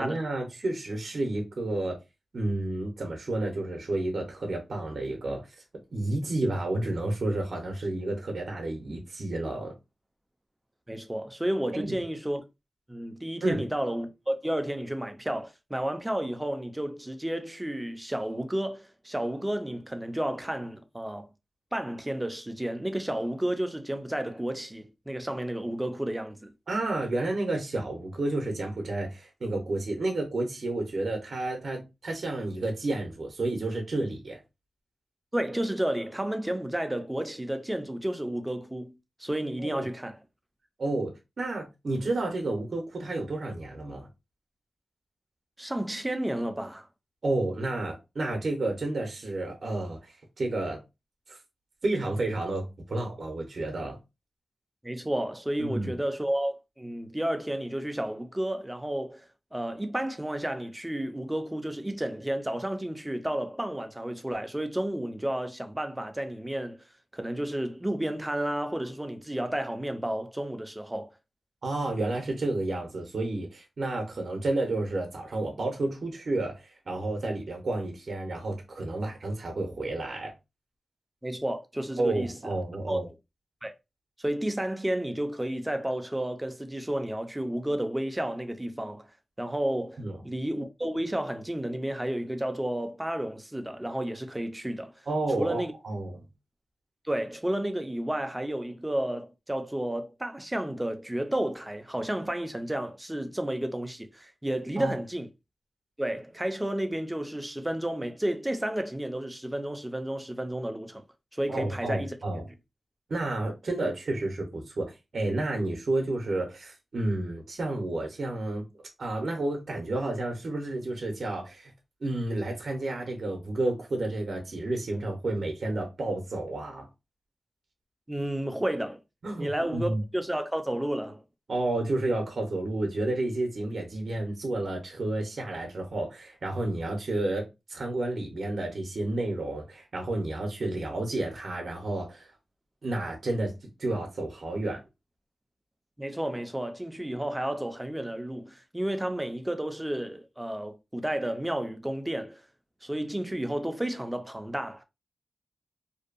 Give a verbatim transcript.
他呢，确实是一个，嗯，怎么说呢？就是说一个特别棒的一个呃遗迹吧，我只能说是好像是一个特别大的遗迹了。没错，所以我就建议说，嗯，第一天你嗯到了吴哥，第二天你去买票，买完票以后，你就直接去小吴哥。小吴哥你可能就要看呃半天的时间，那个小吴哥就是柬埔寨的国旗，那个上面那个吴哥窟的样子。啊，原来那个小吴哥就是柬埔寨那个国旗，那个国旗，我觉得它它它像一个建筑，所以就是这里。对，就是这里，他们柬埔寨的国旗的建筑就是吴哥窟，所以你一定要去看。哦，那你知道这个吴哥窟它有多少年了吗？上千年了吧？哦，那那这个真的是呃，这个非常非常的古老了，我觉得。没错，所以我觉嗯得说，嗯，第二天你就去小吴哥，然后呃，一般情况下你去吴哥窟就是一整天，早上进去，到了傍晚才会出来，所以中午你就要想办法在里面，可能就是路边摊啦，或者是说你自己要带好面包，中午的时候。哦，原来是这个样子，所以那可能真的就是早上我包车出去，然后在里边逛一天，然后可能晚上才会回来。没错，就是这个意思。哦哦然后，哦，对，所以第三天你就可以再包车，跟司机说你要去吴哥的微笑那个地方，然后嗯，离吴哥微笑很近的那边还有一个叫做巴戎寺的，然后也是可以去的。哦除了那个，哦哦，对，除了那个以外，还有一个叫做大象的决斗台，好像翻译成这样，是这么一个东西，也离得很哦近。对，开车那边就是十分钟，每这这三个景点都是十分钟、十分钟、十分钟的路程，所以可以哦排在一整天哦哦，去。那真的确实是不错。哎，那你说就是，嗯，像我像啊，那我感觉好像是不是就是叫，嗯，来参加这个吴哥窟的这个几日行程会每天的暴走啊？嗯，会的。你来吴哥嗯。就是要靠走路了。哦，就是要靠走路。我觉得这些景点，即便坐了车下来之后，然后你要去参观里边的这些内容，然后你要去了解它，然后那真的就就要走好远。没错，没错。进去以后还要走很远的路，因为它每一个都是呃古代的庙宇宫殿，所以进去以后都非常的庞大。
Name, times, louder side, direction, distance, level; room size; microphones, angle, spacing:
voice 1, 0.0-2.0 2.3-5.5 5.9-9.7 11.7-11.9 13.4-13.6 26.7-34.4 39.6-39.9 40.8-44.1 47.2-50.8 51.3-51.4 51.8-54.0 55.6-55.9 71.6-80.3 82.0-83.1 90.0-90.2 95.1-96.3 104.8-104.9 111.5-112.5 113.1-118.6 119.0-121.7 122.0-126.9 129.2-130.0 131.5-142.3 142.8-143.5 143.8-144.8, right 2 dB, 60° right, 0.6 m, -31 dB
voice 2, 10.9-12.4 12.9-21.3 21.7-26.5 35.3-38.9 39.2-40.2 45.6-46.9 54.8-59.3 59.5-66.8 67.1-71.1 81.2-82.5 82.9-83.0 83.6-83.7 84.2-89.1 89.4-94.9 95.4-95.7 97.0-105.3 106.0-111.0 111.3-112.1 128.1-129.0 129.4-131.2 146.0-152.4 152.8-154.8, right 1 dB, 10° right, 0.4 m, -31 dB
2.6 x 2.2 x 2.4 m
wide cardioid pair, 105°, 0 cm